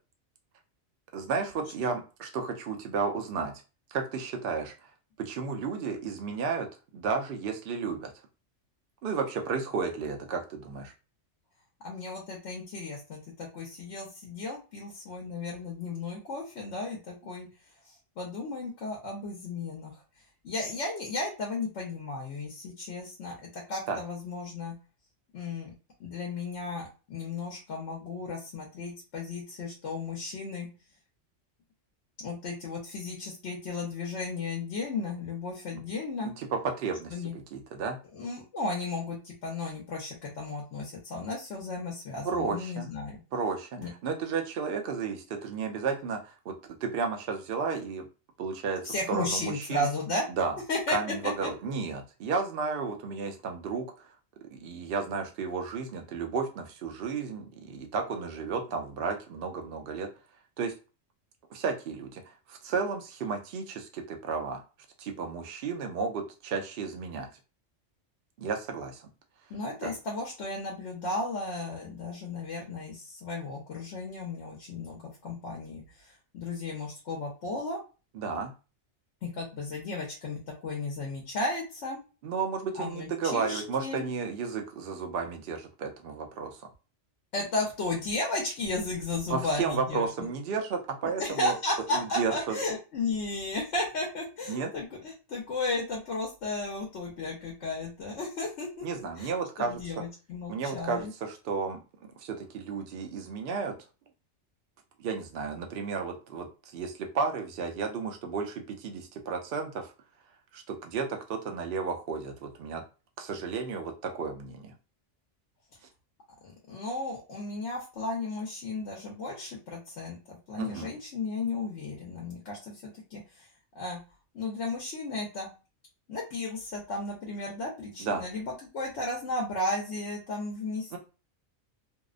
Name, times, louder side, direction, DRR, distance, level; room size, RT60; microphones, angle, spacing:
voice 1, 1.1-3.6 3.9-4.7 5.2-6.7 6.9-8.1 9.0-10.9 23.9-24.0 36.2-38.0 42.2-42.9 43.3-48.1 48.4-49.9 50.3-50.6 50.9-54.2 54.4-60.1 60.6-60.7 61.5-64.6 65.0-67.3 68.4-69.1 69.8-69.9 78.1-78.5 82.2-86.6 89.3-91.5 91.9-92.6 94.5-94.7 98.8-99.8 100.5-103.7 105.0-109.9 110.5-112.8 113.2-114.7 120.6-120.9 128.0-128.2 130.9-131.0, right 5 dB, 60° right, 4 dB, 0.7 m, -33 dB
voice 2, 11.8-17.5 17.8-20.0 20.4-24.8 25.3-25.7 26.0-30.7 32.2-36.3 37.1-37.3 38.1-43.2 43.8-43.9 48.8-50.2 50.7-51.0 51.2-51.5 69.5-77.8 79.2-82.0 82.8-84.1 87.3-90.1 91.2-98.9 99.2-99.3 99.6-101.1 116.4-123.4 123.7-124.0 124.3-125.5 126.1-131.0, left 2 dB, 70° left, -1 dB, 1.0 m, -34 dB
2.7 x 2.0 x 2.4 m, 0.32 s
omnidirectional pair, 1.3 m